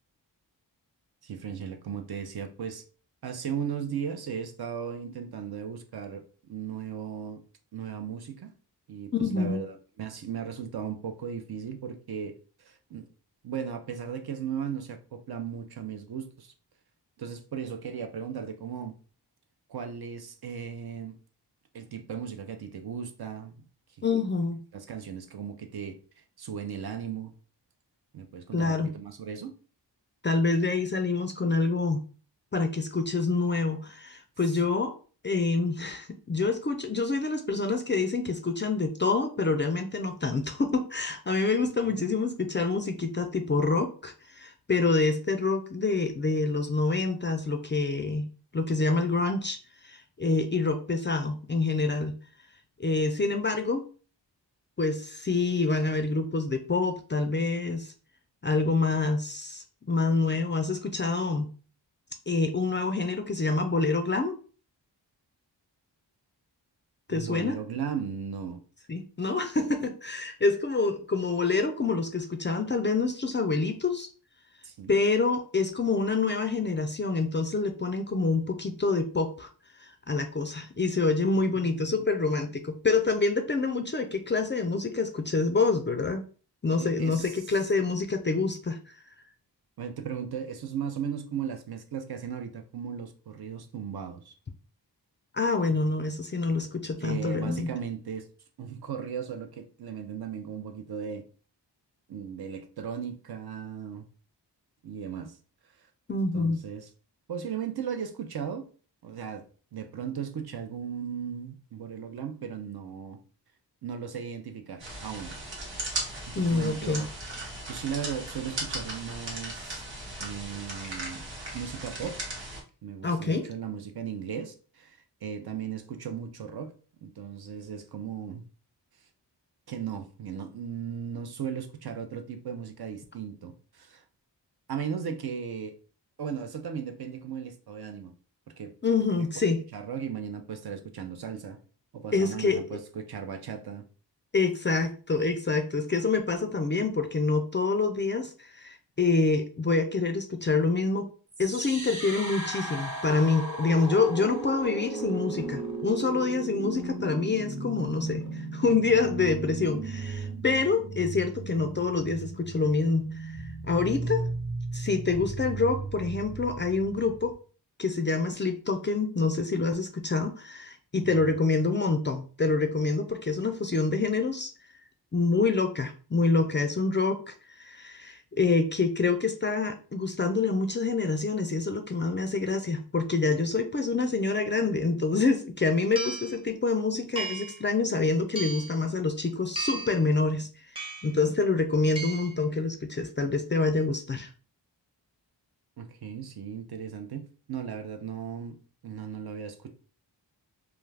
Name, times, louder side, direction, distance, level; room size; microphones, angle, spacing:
voice 1, 1.2-2.8 3.2-7.4 7.7-8.5 8.9-12.3 12.6-13.1 13.4-16.5 17.2-18.9 19.7-21.2 21.7-23.6 24.7-27.3 28.1-29.5 41.9-42.1 67.1-68.6 74.6-75.0 81.3-82.1 86.8-87.5 89.8-94.3 97.0-98.3 98.6-101.2 102.1-104.0 104.8-105.4 106.3-106.9 107.3-108.6 109.0-109.4 109.7-113.2 113.8-115.4 116.3-117.1 117.7-119.8 120.2-121.2 121.5-122.2 122.8-126.7 127.0-128.4 129.7-134.0 134.7-135.7 136.2-138.1 138.5-138.7 139.2-139.3 139.7-141.6 141.9-143.8 171.0-171.4 195.8-198.5 198.8-199.7, right 7 dB, 60° right, 0.6 m, -36 dB
voice 2, 9.2-9.6 24.0-24.6 28.5-28.9 30.2-32.0 32.5-34.9 35.2-48.3 48.5-49.6 49.9-52.1 52.8-53.8 54.8-57.9 58.4-61.5 62.3-64.3 67.1-67.5 68.9-74.1 74.9-79.5 79.8-86.2 86.6-88.8 95.3-97.7 106.1-106.6 116.4-117.0 123.0-123.5 138.8-139.6 142.1-142.6 144.3-151.1 151.4-164.2 164.7-167.3 167.8-174.5 175.1-190.5 191.0-194.3, left 3 dB, 30° left, 0.3 m, -27 dB
sound 1, 114.8-122.6, right 1 dB, 80° right, 1.0 m, -37 dB
sound 2, 151.3-167.3, right 3 dB, 40° right, 0.9 m, -36 dB
sound 3, 185.2-185.3 185.9-186.4 187.1-187.6 188.3-188.8 189.5-190.0 190.7-191.2 191.9-192.4, right 3 dB, 15° right, 0.7 m, -35 dB
2.3 x 2.3 x 3.2 m
cardioid pair, 40°, 43 cm